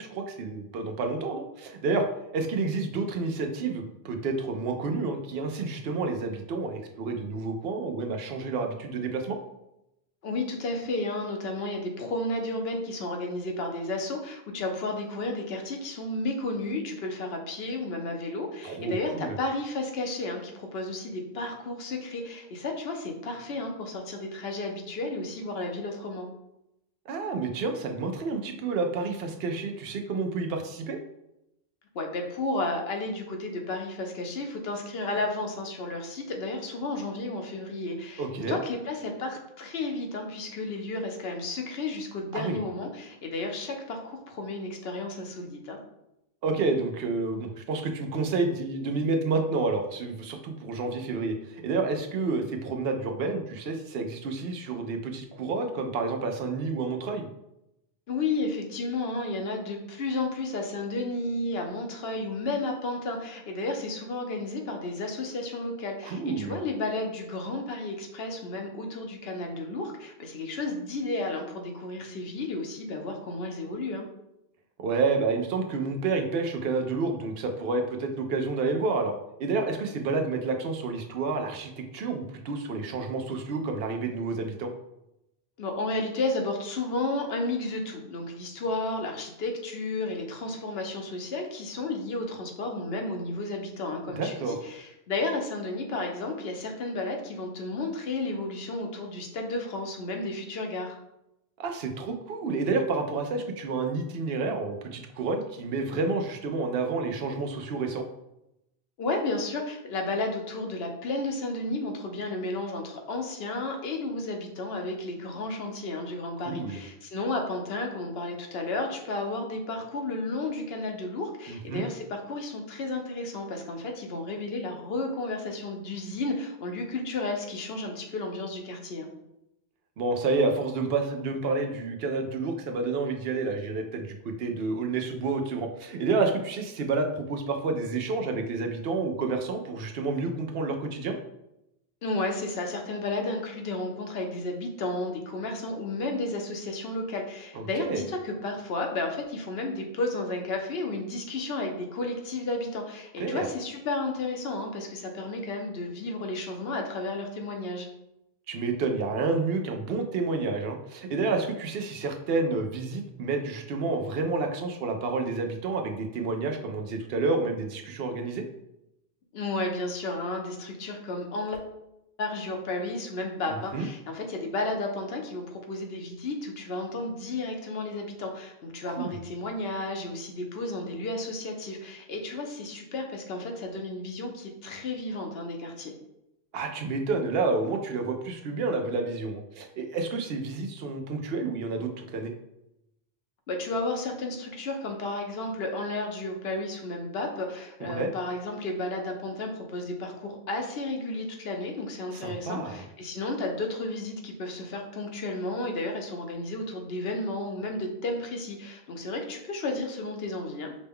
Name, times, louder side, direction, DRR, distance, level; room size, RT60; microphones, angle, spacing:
voice 1, 0.0-2.1 2.3-9.4 18.6-19.4 27.1-31.0 38.2-38.6 42.3-42.6 46.4-57.3 66.0-66.6 74.8-79.1 79.4-84.7 94.2-94.6 101.6-108.0 116.4-116.8 121.5-121.8 130.0-141.1 147.5-148.0 153.2-153.5 158.5-168.4 173.5-173.9 178.8-179.1 186.5-192.3 197.8-198.1 202.1-202.8, right 3 dB, 75° right, 4 dB, 0.8 m, -29 dB
voice 2, 10.2-26.3 31.9-45.8 58.1-74.0 85.6-101.0 109.0-129.1 142.0-157.9 169.3-171.6 172.2-185.9 193.5-210.7, left 2 dB, 75° left, 3 dB, 0.9 m, -32 dB
5.1 x 2.2 x 3.5 m, 0.85 s
omnidirectional pair, 1.0 m